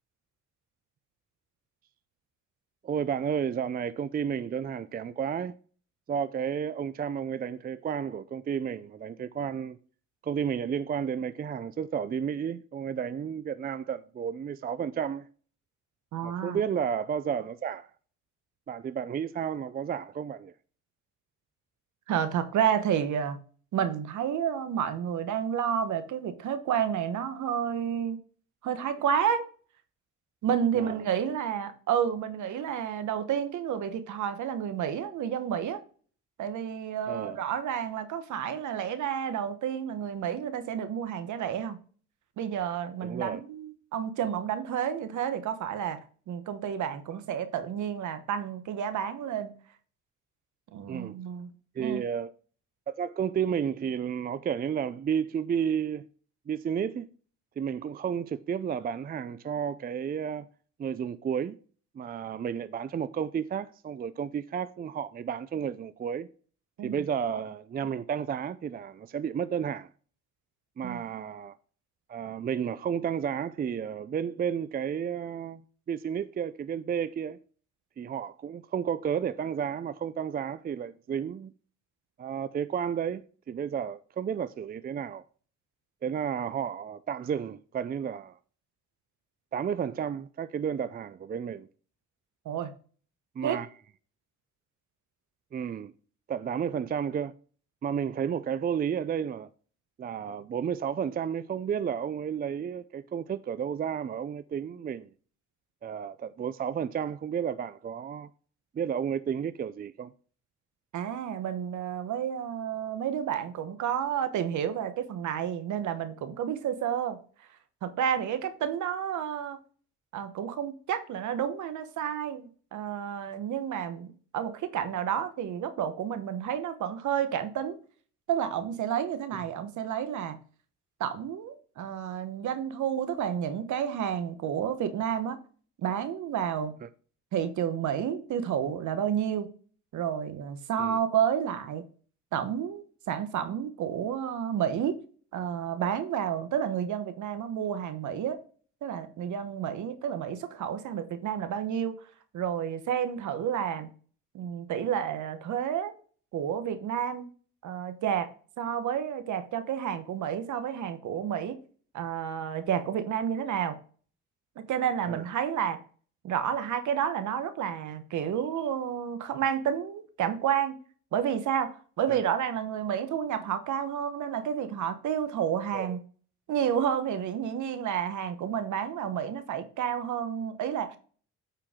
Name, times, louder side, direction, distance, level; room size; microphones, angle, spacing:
voice 1, 2.8-5.6 6.1-9.8 10.2-15.3 16.2-17.9 18.7-20.5 30.7-31.0 37.1-37.4 43.0-43.4 50.9-51.2 51.8-52.3 52.9-56.1 56.5-57.1 57.6-60.5 60.8-61.6 61.9-66.3 66.8-69.9 70.8-71.5 72.1-75.6 75.9-77.4 78.0-81.5 82.2-85.2 86.0-88.4 89.5-91.7 93.4-93.7 95.5-95.9 96.3-97.3 97.8-99.5 100.0-105.1 105.8-108.3 108.7-110.1 136.8-136.9 140.8-141.0 165.1-165.2 172.1-172.2 175.7-176.0, right 8 dB, 30° right, 0.4 m, -32 dB
voice 2, 16.1-16.6 22.1-23.4 23.7-28.2 28.6-29.4 30.4-35.8 36.4-41.8 42.4-46.0 46.3-49.5 50.7-51.5 51.8-52.0 66.8-67.0 70.8-71.0 92.4-92.7 93.4-93.6 110.9-117.2 117.8-119.6 120.1-124.1 124.3-127.8 128.3-130.4 131.0-135.4 135.8-136.7 137.3-139.5 139.9-141.8 142.3-145.0 145.3-148.4 148.8-151.9 152.3-153.9 154.3-155.9 156.3-157.3 157.6-158.3 158.6-161.6 161.9-163.8 164.6-165.8 166.2-170.8 171.1-176.0 176.5-181.0, right 9 dB, 75° right, 1.2 m, -30 dB
8.9 x 4.6 x 3.6 m
cardioid pair, 90°, 30 cm